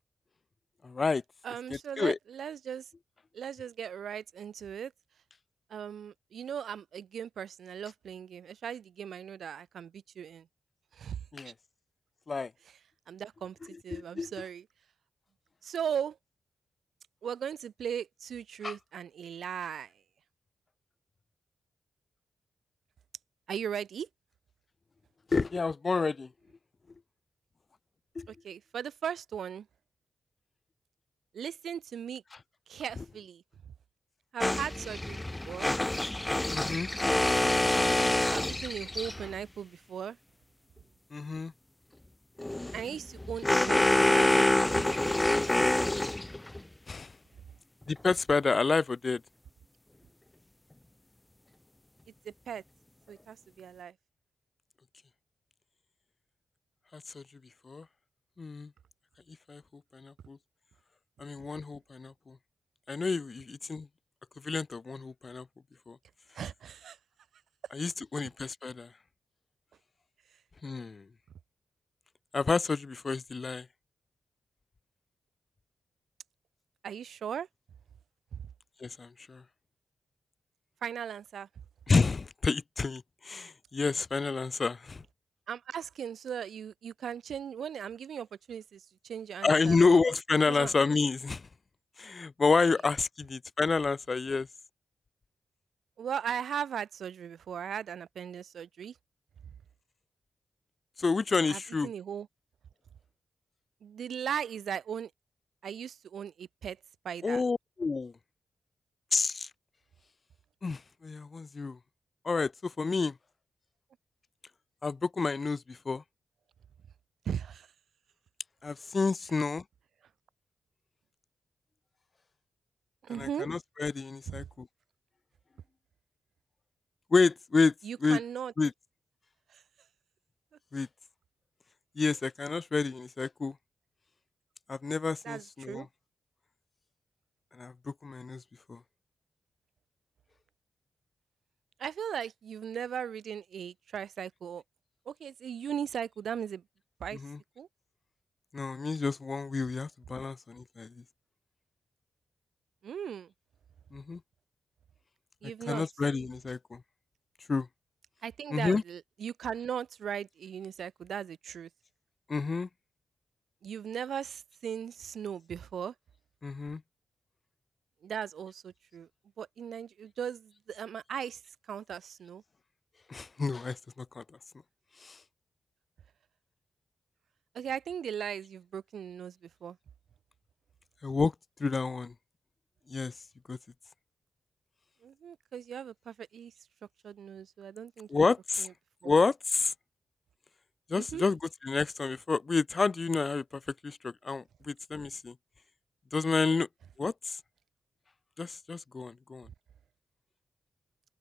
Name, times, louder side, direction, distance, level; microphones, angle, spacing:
voice 1, 0.8-1.2 1.7-2.2 11.3-11.5 12.3-12.5 13.9-14.3 18.6-18.7 25.3-26.3 28.1-28.3 36.5-36.9 41.1-41.5 46.9-47.1 47.9-49.2 56.9-57.2 57.6-57.8 58.4-58.7 59.5-59.6 59.9-60.4 61.2-62.4 62.9-63.9 64.4-65.4 65.9-66.0 67.7-68.9 70.6-71.0 72.3-73.6 78.8-79.4 81.9-85.0 89.4-91.5 92.0-94.5 101.0-101.9 107.2-108.1 109.1-109.5 110.6-111.8 112.2-113.1 114.8-116.0 118.6-119.6 123.1-124.7 127.1-127.7 128.0-128.2 128.6-128.7 130.7-130.9 132.0-133.5 134.7-135.8 137.6-137.7 138.0-138.4 138.7-138.8 147.1-147.4 148.5-150.9 153.9-154.2 155.7-156.8 157.5-157.7 158.5-158.8 162.3-162.7 166.4-166.8 173.1-174.2 175.0-175.2 181.0-181.3 181.6-182.1 182.9-183.1 183.5-183.6 188.1-188.7 189.0-189.7 190.9-193.4 193.8-195.3 196.1-196.7 197.0-197.4 198.4-199.5, left 4 dB, 45° left, 1.6 m, -29 dB
voice 2, 1.4-2.8 3.3-4.9 5.7-10.5 10.9-11.2 11.4-11.5 13.1-13.6 13.8-14.6 15.6-16.2 17.2-19.9 23.5-24.1 28.3-29.7 31.3-32.2 32.7-33.4 34.3-35.2 35.4-35.7 38.3-40.2 42.7-43.8 44.1-45.0 52.2-52.6 53.1-53.9 66.3-67.0 76.8-77.5 78.3-78.4 80.8-81.5 85.5-90.0 90.5-90.7 96.0-98.9 101.5-102.3 103.8-105.1 105.6-106.8 107.0-107.4 117.3-117.7 123.0-123.5 124.3-124.5 127.8-128.5 129.5-129.6 135.2-135.9 141.8-144.6 145.1-146.6 147.0-147.2 147.6-147.7 152.8-153.3 155.4-155.8 158.2-161.7 163.6-165.9 168.0-169.1 169.4-171.4 171.7-172.4 177.5-179.8 185.0-186.5 187.0-188.2 188.6-188.7 189.0-189.1 190.9-191.2, right 8 dB, 85° right, 0.5 m, -38 dB
sound 1, 34.4-39.4 42.4-46.6, left 1 dB, 15° left, 0.3 m, -27 dB
cardioid pair, 75°, 0 cm